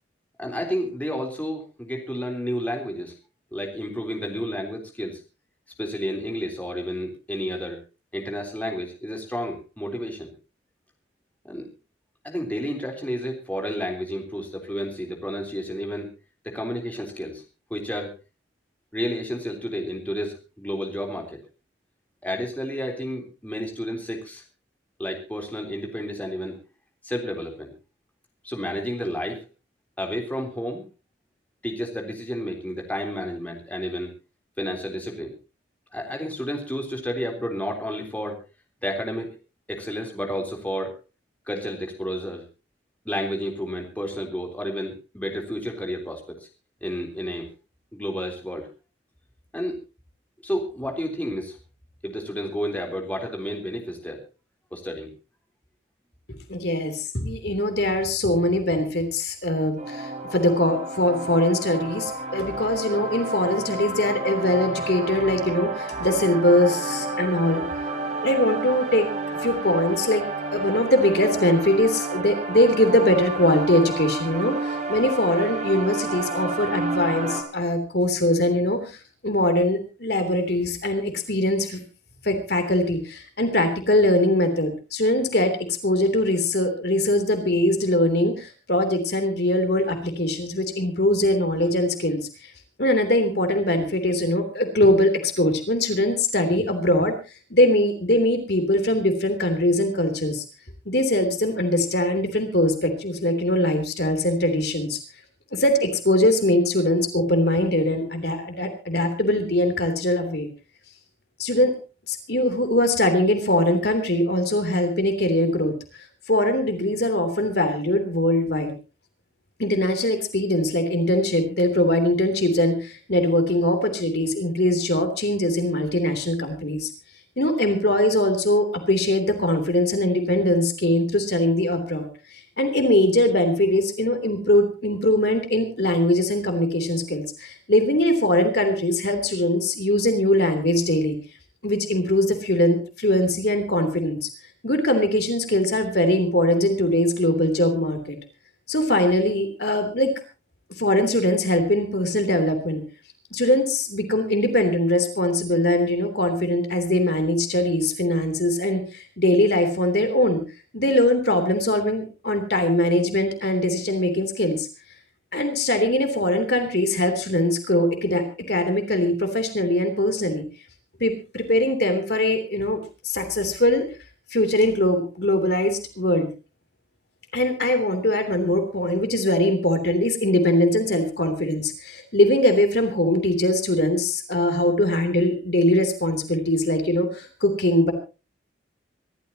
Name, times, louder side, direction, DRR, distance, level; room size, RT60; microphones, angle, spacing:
voice 1, 0.4-3.1 3.5-5.2 5.8-7.8 8.1-10.3 11.4-11.7 12.2-16.1 16.4-17.4 17.7-18.1 18.9-21.4 22.2-24.4 25.0-26.6 27.0-27.7 28.4-29.5 30.0-30.8 31.6-34.1 34.6-35.3 35.9-38.4 38.8-39.3 39.7-41.0 41.5-42.4 43.1-46.5 46.8-47.5 47.9-48.7 49.5-49.8 50.4-51.6 52.0-54.2 54.7-55.1, equal, 10° left, 1 dB, 3.6 m, -31 dB
voice 2, 56.5-67.6 68.2-69.1 69.4-70.2 70.5-78.9 79.2-81.8 82.2-85.6 85.8-92.3 92.8-97.1 97.5-100.4 100.8-105.0 105.5-110.5 111.4-111.8 112.1-115.8 116.3-118.7 119.6-126.9 127.4-132.1 132.6-141.2 141.6-144.3 144.6-148.2 148.7-150.1 150.8-152.8 153.3-160.4 160.7-164.7 165.3-170.4 171.0-173.9 174.3-176.3 177.3-187.9, left 1 dB, 60° left, 6 dB, 3.2 m, -21 dB
sound 1, 59.8-77.4, right 2 dB, 40° right, 4.2 m, -30 dB
25.5 x 13.0 x 2.9 m, 0.31 s
head